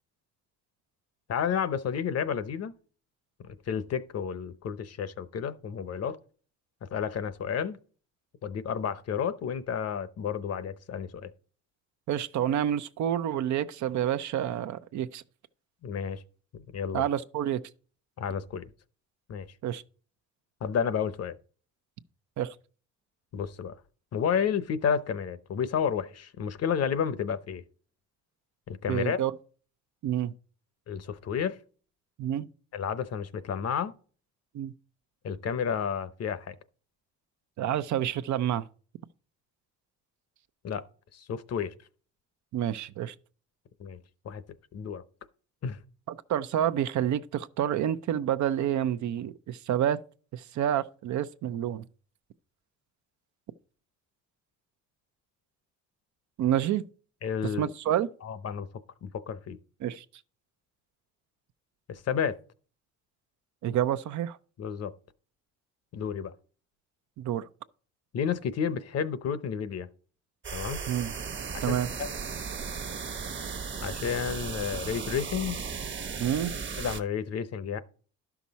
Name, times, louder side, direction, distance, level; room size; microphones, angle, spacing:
voice 1, 1.3-2.7 3.4-6.2 6.8-7.8 8.4-11.3 15.8-16.2 16.7-17.1 18.2-18.6 19.3-19.5 20.6-21.3 23.3-23.7 24.1-27.6 28.7-29.2 30.9-31.6 32.7-33.9 35.2-36.6 40.6-40.8 41.1-41.7 43.8-44.0 44.2-44.4 44.7-45.0 45.6-45.8 57.2-57.7 58.2-58.7 59.0-59.6 61.9-62.4 64.6-64.9 65.9-66.3 68.1-69.9 70.5-70.8 71.5-72.1 73.8-75.6 76.8-77.8, left 7 dB, 55° left, 0.8 m, -31 dB
voice 2, 12.1-15.2 16.9-17.6 19.6-19.8 22.4-22.6 28.9-29.3 30.0-30.3 32.2-32.5 34.5-34.7 37.6-38.7 42.5-43.1 46.1-50.0 50.3-51.8 56.4-56.8 57.6-58.1 59.8-60.0 63.6-64.4 67.2-67.5 70.9-71.1 71.6-71.9 76.2-76.5, right 10 dB, 70° right, 0.7 m, -28 dB
sound 1, 70.4-77.0, right 5 dB, 40° right, 1.1 m, -36 dB
11.5 x 6.0 x 4.1 m
cardioid pair, 90°, 30 cm